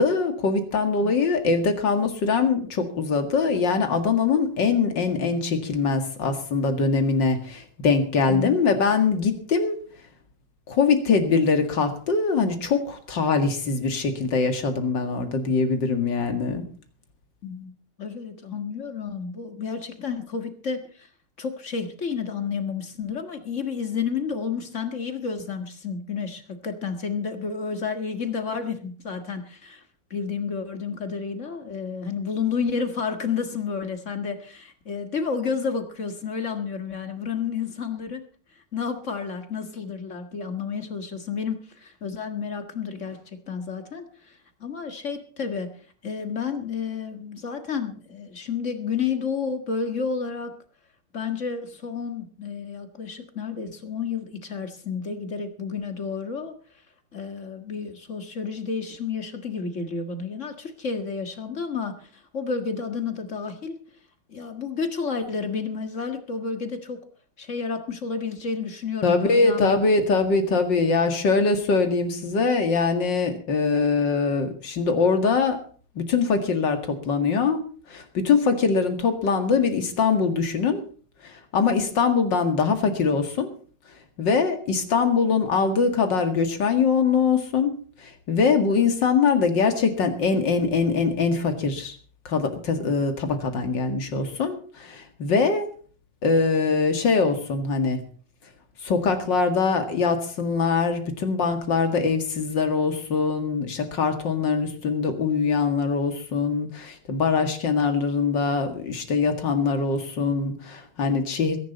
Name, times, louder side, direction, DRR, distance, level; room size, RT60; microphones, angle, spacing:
voice 1, 0.0-9.8 10.7-16.7 69.0-75.6 76.0-77.6 77.9-80.8 81.2-83.5 84.2-87.7 88.0-92.0 92.3-95.7 96.2-98.0 98.8-111.6, left 4 dB, 80° left, 6 dB, 2.7 m, -23 dB
voice 2, 17.4-21.1 21.4-29.8 30.1-38.2 38.7-45.7 46.0-50.5 51.1-56.5 57.1-63.8 64.3-67.0 67.4-69.8, left 5 dB, 45° left, 7 dB, 2.0 m, -31 dB
21.5 x 10.5 x 4.2 m, 0.43 s
omnidirectional pair, 1.9 m